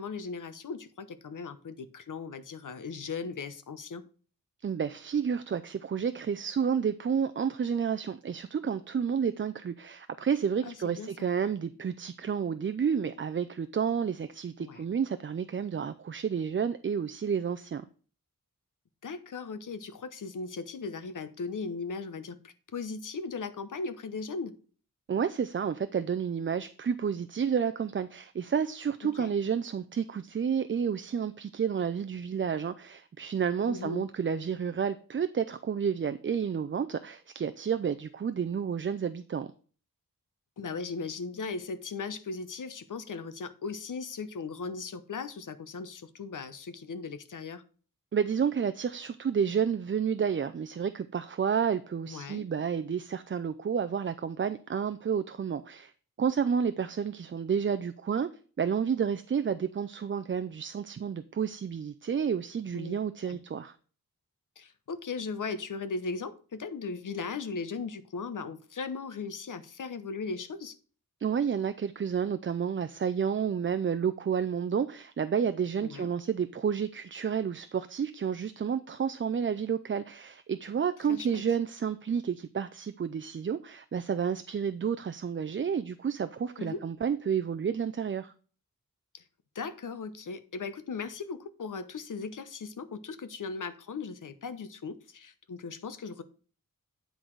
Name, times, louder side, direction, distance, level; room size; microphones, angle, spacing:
voice 1, 0.0-4.0 10.6-11.3 14.6-14.8 19.0-24.6 29.0-29.3 33.7-34.1 40.6-47.6 52.0-52.5 62.7-62.9 63.2-63.4 64.6-70.8 75.8-76.1 81.1-81.4 86.6-86.8 89.1-89.2 89.5-96.2, left 4 dB, 65° left, 0.9 m, -38 dB
voice 2, 4.6-17.8 25.1-39.5 48.1-55.9 56.2-58.3 58.6-63.8 71.2-88.3, right 7 dB, 35° right, 0.4 m, -30 dB
9.8 x 4.0 x 4.6 m
wide cardioid pair, 90°, 34 cm